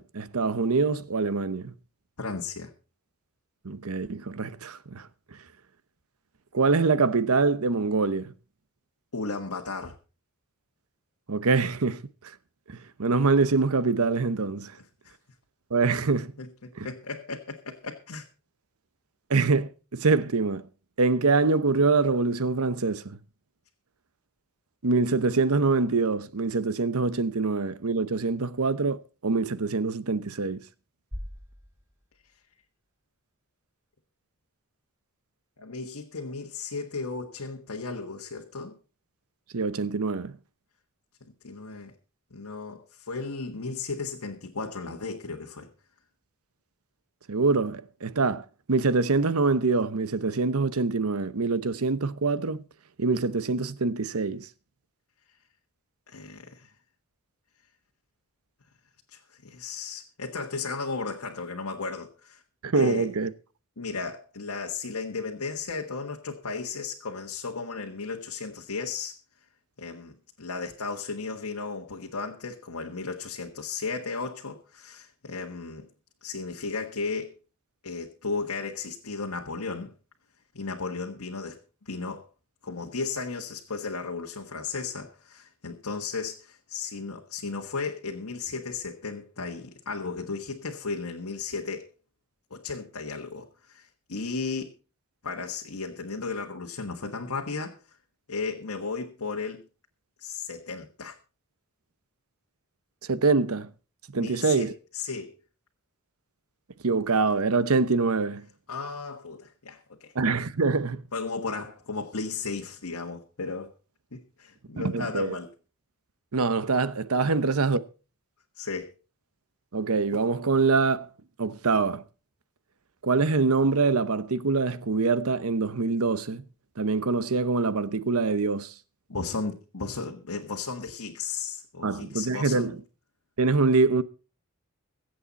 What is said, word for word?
¿Estados Unidos o Alemania? Francia. Ok, correcto. ¿Cuál es la capital de Mongolia? Ulaanbaatar. Ok. Menos mal decimos capitales entonces. Pues, séptima. ¿En qué año ocurrió la Revolución Francesa? ¿mil setecientos noventa y dos, mil setecientos ochenta y nueve, mil ochocientos cuatro o mil setecientos setenta y seis? Me dijiste mil setecientos ochenta y algo, ¿cierto? Sí, ochenta y nueve. ochenta y nueve. No, fue el mil setecientos setenta y cuatro, la D creo que fue. Seguro. Está mil setecientos noventa y dos, mil setecientos ochenta y nueve, mil ochocientos cuatro y mil setecientos setenta y seis. Eh, ocho, diez. Esta la estoy sacando como por descarte porque no me acuerdo. Eh, Ok. Mira, la, si la independencia de todos nuestros países comenzó como en el mil ochocientos diez, em, la de Estados Unidos vino un poquito antes, como el mil ochocientos siete, ocho, em, significa que eh, tuvo que haber existido Napoleón, y Napoleón vino, des- vino como diez años después de la Revolución Francesa. Entonces, si no, si no fue en mil setecientos setenta y algo que tú dijiste, fue en el mil setecientos ochenta y algo. Y, para, y entendiendo que la revolución no fue tan rápida, eh, me voy por el setenta. setenta, setenta y seis. Sí, sí. Equivocado, era ochenta y nueve. Ah, puta, ya, ok. Fue como, por, a- como play safe, digamos, pero no estaba tan mal. No, no, estabas, estabas entre esas dos. Sí. Ok, vamos con la octava. ¿Cuál es el nombre de la partícula descubierta en dos mil doce, también conocida como la partícula de Dios? Bosón, bosón, eh, bosón de Higgs, o Ah, tú Higgs tienes que ten- boson. tienes un, li- un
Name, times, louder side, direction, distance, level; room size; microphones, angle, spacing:
voice 1, 0.0-1.7 3.6-5.0 6.5-8.3 11.3-12.0 12.7-14.7 15.7-16.3 16.8-16.9 19.3-20.6 21.0-23.2 24.8-29.0 29.2-30.6 39.5-40.3 47.3-52.6 53.0-54.5 62.6-63.3 103.1-103.7 104.1-104.7 106.8-108.4 110.2-111.0 114.8-115.3 116.3-117.8 119.7-121.1 121.4-122.0 123.0-126.4 126.8-128.7 131.8-132.7 133.4-134.0, right 4 dB, 80° right, 0.8 m, -24 dB
voice 2, 2.2-2.7 9.1-10.0 14.8-15.1 16.4-18.2 35.6-38.8 41.4-41.9 42.3-45.7 56.1-56.7 59.1-62.4 62.7-63.1 63.8-69.1 69.8-75.9 76.2-77.3 77.8-79.9 80.5-82.3 82.6-91.9 92.5-94.7 95.2-98.0 98.3-99.7 100.2-101.1 104.1-105.4 108.7-110.1 111.1-113.7 114.1-115.5 118.5-118.9 129.1-132.7, left 4 dB, 85° left, 1.5 m, -35 dB
sound 1, 31.1-33.2, equal, 10° right, 3.6 m, -43 dB
23.0 x 7.9 x 4.1 m
head